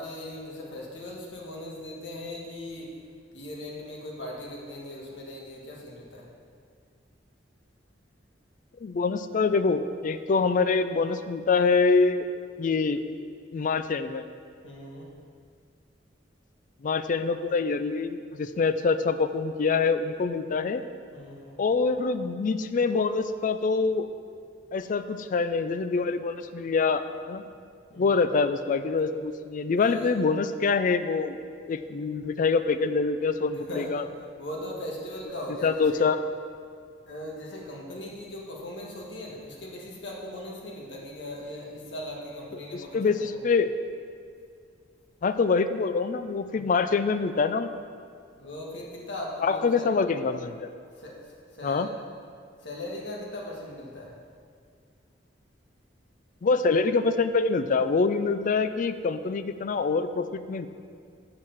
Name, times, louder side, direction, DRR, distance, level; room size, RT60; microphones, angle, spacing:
voice 1, 0.0-3.0 3.3-6.3 14.6-15.1 21.1-21.6 27.9-28.2 29.8-30.1 33.5-34.1 34.4-36.0 37.1-43.4 46.5-46.6 48.4-49.9 50.9-52.0 52.6-54.2, left 1 dB, 75° left, -3 dB, 1.7 m, -39 dB
voice 2, 8.8-12.3 12.6-13.0 13.5-14.2 16.8-20.8 21.6-24.1 24.7-27.0 27.3-27.4 28.0-31.4 31.7-34.0 35.6-36.2 42.7-43.7 45.2-47.7 49.4-50.7 51.6-51.9 56.4-60.7, left 4 dB, 45° left, 11 dB, 0.4 m, -25 dB
7.7 x 4.8 x 7.1 m, 2.2 s
head